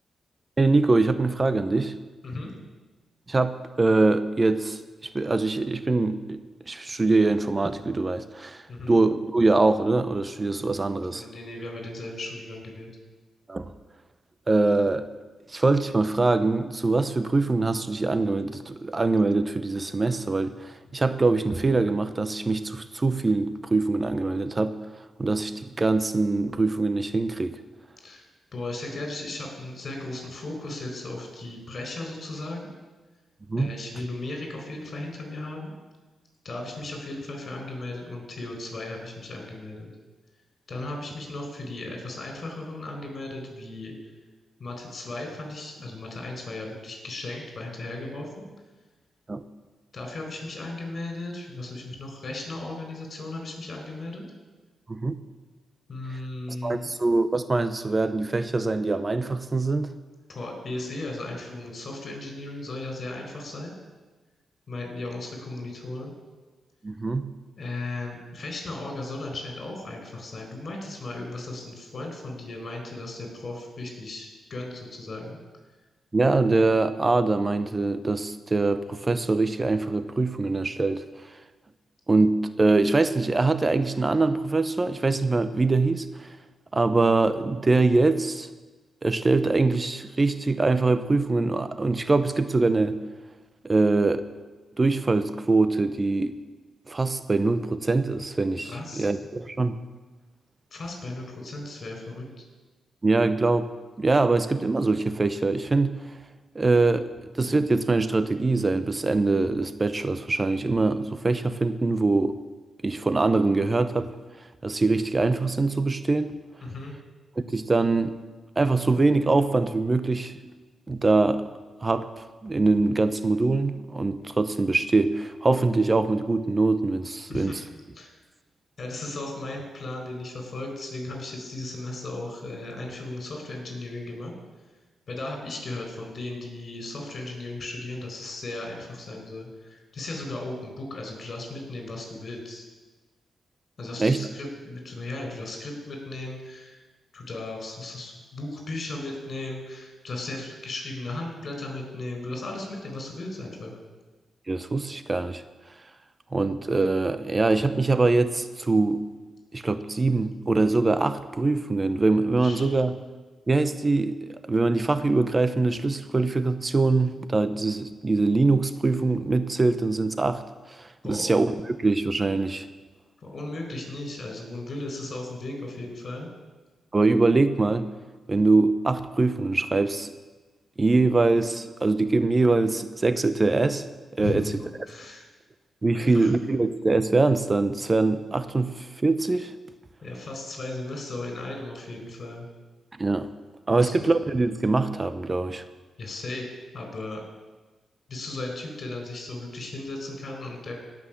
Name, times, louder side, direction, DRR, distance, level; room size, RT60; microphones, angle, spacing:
voice 1, 0.6-1.9 3.3-11.2 13.5-13.7 14.5-15.1 15.5-24.8 25.2-27.6 33.5-33.7 49.3-49.4 54.9-55.2 56.6-59.9 66.8-67.2 76.1-81.0 82.1-86.3 86.7-88.5 89.0-93.0 93.6-94.3 94.8-96.4 96.9-99.8 103.0-103.7 104.0-106.0 106.5-112.4 112.8-114.1 114.6-116.3 117.4-118.2 118.6-120.3 120.9-121.4 121.8-127.6 144.0-144.2 154.5-155.4 156.3-159.0 159.5-163.0 163.5-170.4 170.7-171.5 171.8-172.7 176.9-177.9 178.3-180.1 180.8-183.8 184.1-184.5 185.8-189.5 193.0-193.3 193.7-195.6, right 3 dB, 25° right, 12 dB, 0.7 m, -23 dB
voice 2, 11.1-12.9 28.0-28.2 28.5-32.7 33.6-35.7 36.4-39.9 40.7-43.9 44.6-48.4 49.9-54.2 55.9-56.9 60.3-63.8 64.7-66.1 67.6-75.4 98.6-99.1 100.7-102.4 116.6-116.9 127.3-127.6 127.9-128.1 128.8-134.3 135.1-142.7 143.8-146.8 147.1-153.8 162.4-162.7 171.0-171.3 173.2-176.3 184.2-184.5 184.9-185.3 185.9-186.3 190.0-192.5 193.7-193.9 196.0-196.5 196.7-197.2 198.1-200.7, left 2 dB, 50° left, 2 dB, 4.6 m, -36 dB
17.5 x 6.2 x 7.3 m, 1.2 s
cardioid pair, 85°, 0 cm